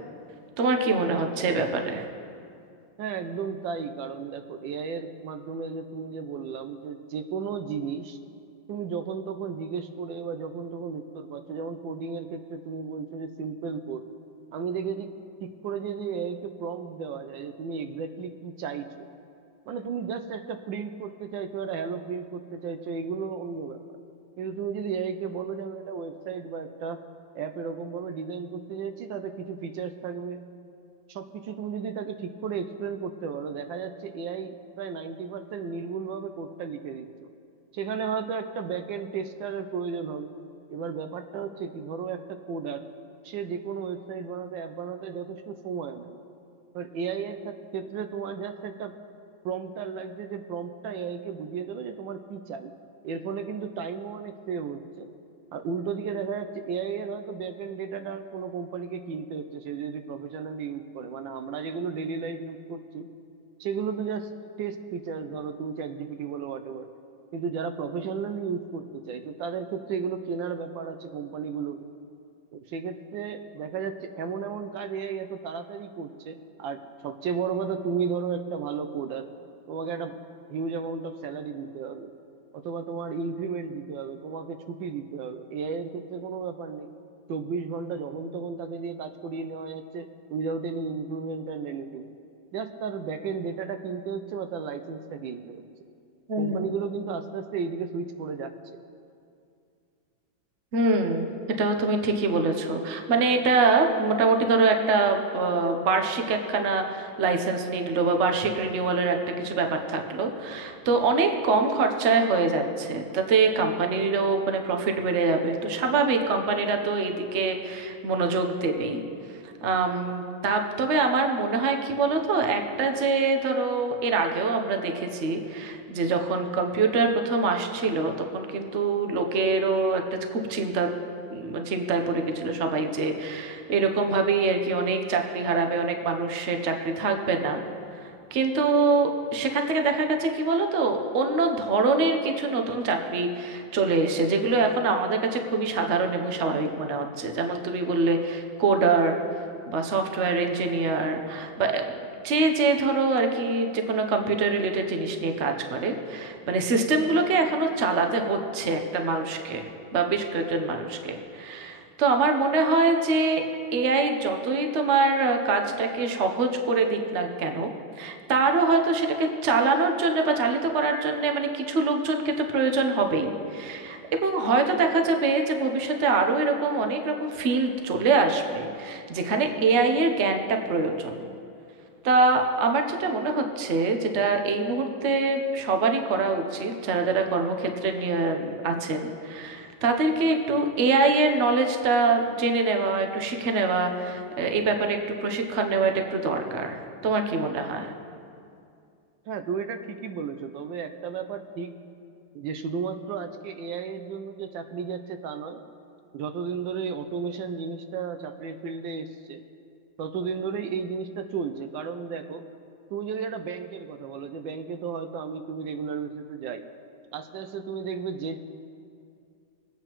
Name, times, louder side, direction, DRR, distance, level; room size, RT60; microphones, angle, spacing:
voice 1, 0.6-2.1 96.3-96.8 100.7-101.3 101.6-119.0 119.6-130.9 131.3-137.6 138.3-149.2 149.7-151.8 152.2-163.4 163.7-167.7 168.0-181.3 182.0-197.9, right 3 dB, 50° right, 4 dB, 0.8 m, -24 dB
voice 2, 3.0-8.2 8.7-14.1 14.5-15.1 15.4-19.1 19.7-23.8 24.4-27.0 27.3-30.4 31.1-37.1 37.7-40.3 40.7-42.9 43.2-46.1 46.7-48.9 49.4-52.7 53.0-55.1 55.5-63.1 63.6-64.3 64.6-66.9 67.3-71.8 72.5-79.3 79.7-80.2 80.5-82.1 82.5-86.9 87.3-92.1 92.5-95.7 96.4-98.5 199.3-201.7 202.3-205.6 206.1-209.4 210.0-212.4 212.9-216.6 217.1-218.4, right 6 dB, 80° right, 8 dB, 1.3 m, -34 dB
22.5 x 8.8 x 3.0 m, 2.4 s
omnidirectional pair, 2.1 m